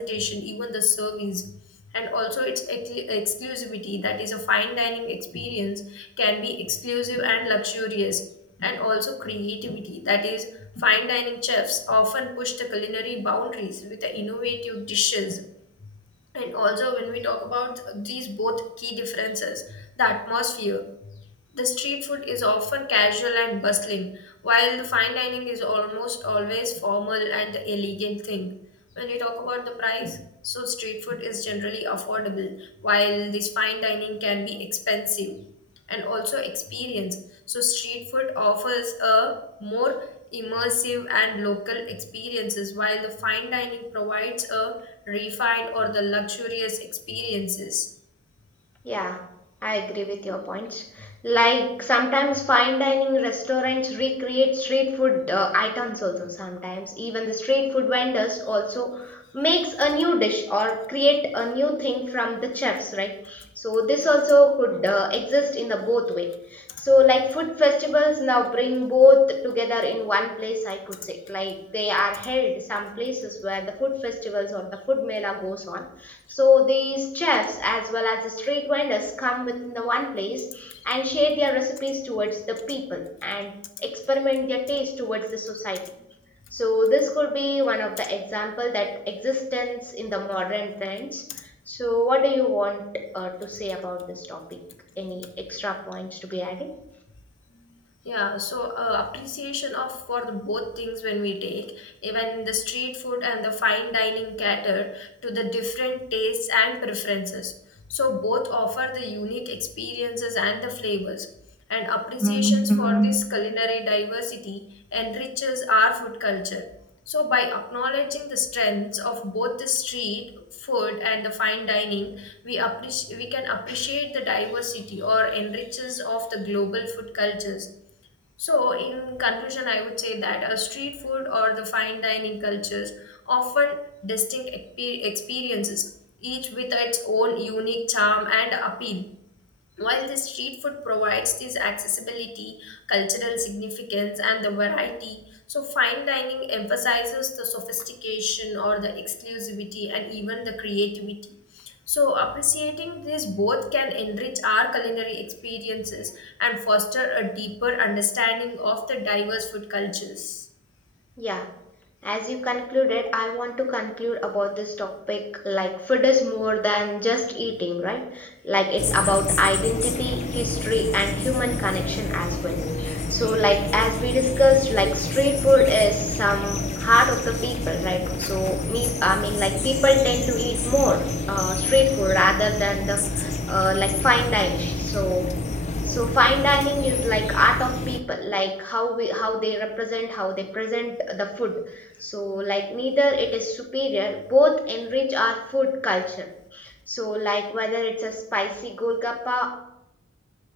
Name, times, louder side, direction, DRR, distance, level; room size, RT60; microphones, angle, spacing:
voice 1, 0.0-1.4 1.9-8.2 8.6-10.5 10.8-15.4 16.3-20.8 21.5-28.5 29.0-30.2 30.4-35.4 35.9-37.2 37.5-40.1 40.3-47.9 66.7-66.8 98.0-107.5 107.9-111.3 111.7-114.6 114.9-116.7 117.1-127.7 128.4-135.9 136.2-139.0 139.8-145.2 145.5-151.2 151.6-160.4 168.9-169.2, left 3 dB, 85° left, 7 dB, 1.1 m, -26 dB
voice 2, 48.8-49.2 49.6-83.6 83.8-85.8 86.5-91.2 91.7-94.6 95.0-96.7 112.2-113.1 161.2-161.5 162.0-185.3 185.8-196.3 196.5-199.5, left 2 dB, 10° left, 2 dB, 1.5 m, -23 dB
sound 1, 168.8-188.0, left 3 dB, 35° left, 0.7 m, -28 dB
12.5 x 7.5 x 3.5 m, 0.78 s
head